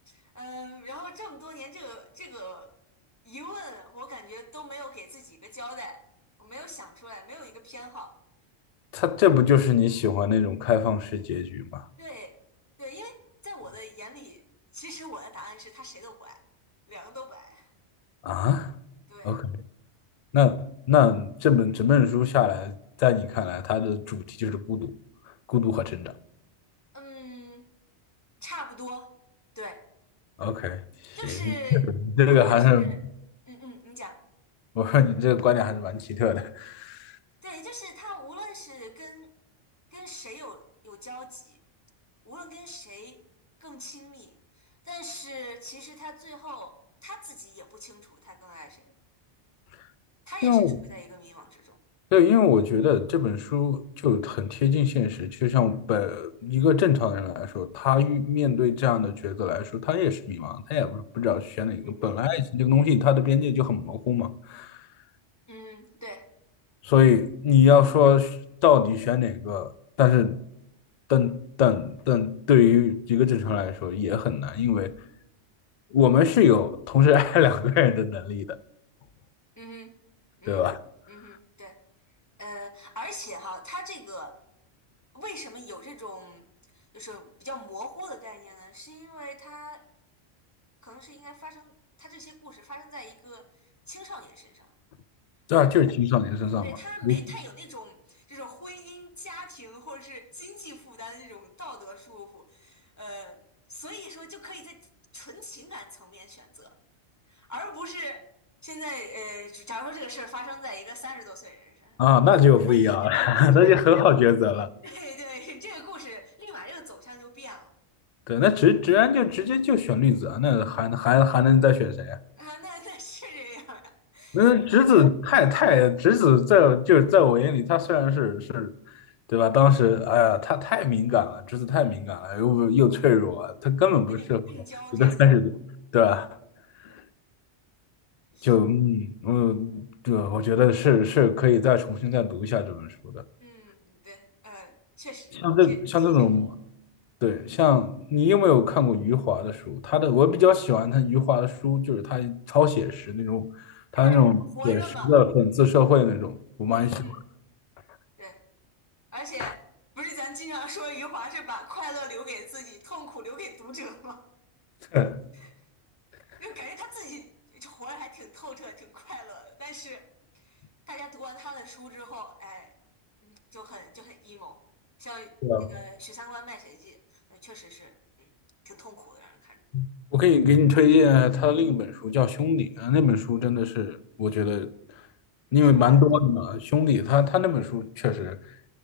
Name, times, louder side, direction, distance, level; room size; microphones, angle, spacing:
voice 1, 0.1-2.7 3.2-6.0 6.4-8.2 12.0-12.4 12.8-14.4 14.7-16.4 16.9-17.7 19.1-19.4 26.9-27.6 28.4-29.1 29.6-29.8 31.1-31.8 32.2-33.0 33.5-34.2 37.4-39.3 39.9-41.6 42.2-43.2 43.6-48.9 50.3-51.8 61.8-62.2 65.5-66.3 79.6-80.0 80.4-80.7 81.1-81.8 82.4-84.4 85.1-86.5 86.7-89.9 90.8-93.5 93.9-94.7 95.5-95.8 96.6-103.4 103.7-104.8 105.1-106.8 107.3-108.3 108.6-112.0 112.5-113.7 114.8-117.7 122.4-125.0 134.1-135.2 136.9-137.0 138.4-138.5 143.4-146.5 154.0-155.2 156.7-157.2 158.2-158.4 159.1-159.6 160.0-164.3 165.3-165.5 166.3-170.1 170.3-172.7 173.2-174.6 175.0-178.3 178.6-179.6 185.6-186.0, left 1 dB, 20° left, 0.7 m, -41 dB
voice 2, 8.9-11.8 18.2-18.7 19.2-19.5 20.3-22.7 23.0-24.9 25.5-26.1 30.4-31.9 32.2-32.9 34.8-37.1 50.4-50.8 52.1-64.7 66.8-68.4 68.6-69.7 70.0-70.4 71.1-74.9 75.9-78.6 80.5-80.8 95.5-96.7 97.0-97.2 112.0-114.7 118.3-122.2 124.3-128.7 129.3-134.4 134.9-135.5 135.9-136.3 138.4-143.2 145.4-146.5 147.2-153.5 153.9-154.4 154.6-157.0 159.4-159.5 164.9-165.2 175.4-175.7 179.7-184.7 185.5-188.4, left 9 dB, 55° left, 0.4 m, -21 dB
10.5 x 10.5 x 3.6 m
omnidirectional pair, 1.2 m